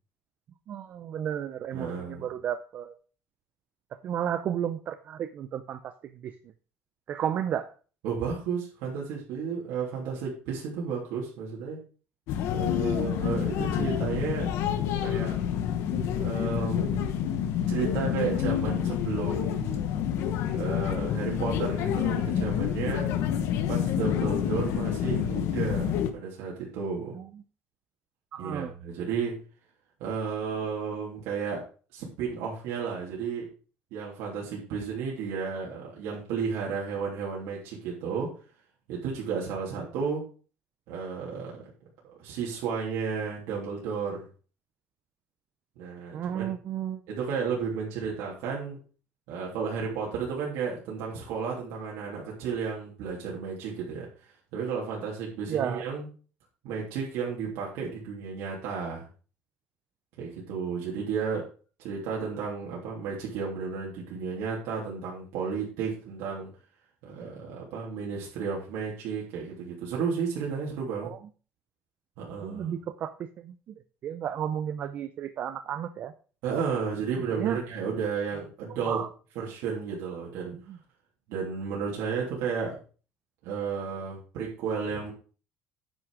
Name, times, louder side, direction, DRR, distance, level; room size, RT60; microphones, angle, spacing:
voice 1, 0.7-3.0 4.0-5.9 6.2-6.3 7.1-7.7 27.2-27.3 28.3-28.7 46.1-47.0 55.5-55.8 71.0-71.2 72.4-73.5 74.0-76.1 77.3-77.6 78.8-79.1 80.7-80.8, right 9 dB, 40° right, 10 dB, 0.5 m, -32 dB
voice 2, 1.7-2.2 8.0-11.8 12.5-14.5 15.0-15.4 16.2-17.0 17.7-19.9 20.5-23.1 23.7-27.2 28.4-29.4 30.0-31.6 31.9-33.5 33.9-38.3 38.9-40.2 40.9-41.6 42.0-44.3 45.8-46.6 47.1-48.8 49.3-54.1 54.5-56.1 56.6-59.1 60.2-61.5 61.8-66.5 67.0-71.1 72.2-72.7 76.4-79.0 79.3-80.6 81.3-82.8 83.4-85.1, right 6 dB, 80° right, -4 dB, 3.0 m, -33 dB
sound 1, 12.3-26.1, left 9 dB, 65° left, 1.1 m, -28 dB
9.7 x 6.2 x 4.9 m, 0.38 s
cardioid pair, 180°, 5 cm